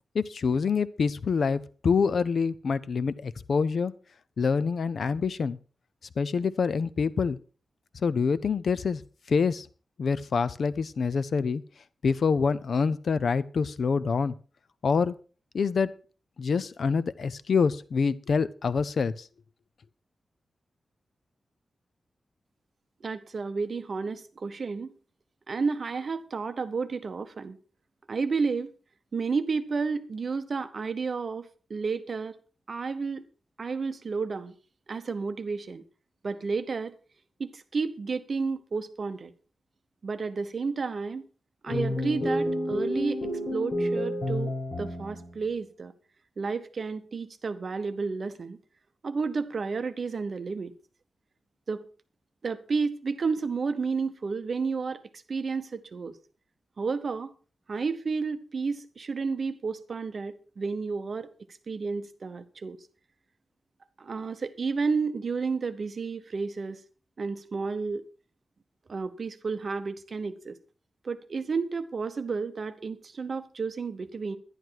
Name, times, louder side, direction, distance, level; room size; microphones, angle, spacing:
voice 1, 0.1-3.9 4.4-5.6 6.2-7.4 8.0-9.0 9.3-9.7 10.0-11.6 12.0-14.3 14.8-15.1 15.5-15.9 16.4-19.3, left 5 dB, 60° left, 0.5 m, -26 dB
voice 2, 23.0-24.9 25.5-27.6 28.1-28.7 29.1-32.4 32.7-33.2 33.6-34.5 34.9-35.8 36.2-36.9 37.4-39.3 40.0-41.2 41.6-43.2 43.5-45.9 46.4-48.6 49.0-50.8 51.7-51.8 52.4-55.0 55.3-56.1 56.8-57.3 57.7-61.3 61.7-62.8 64.0-66.8 67.2-68.0 68.9-70.6 71.0-74.4, right 4 dB, 45° right, 0.9 m, -31 dB
sound 1, 41.7-45.4, left 1 dB, 35° left, 4.3 m, -30 dB
11.0 x 11.0 x 4.6 m
wide cardioid pair, 165°, 0 cm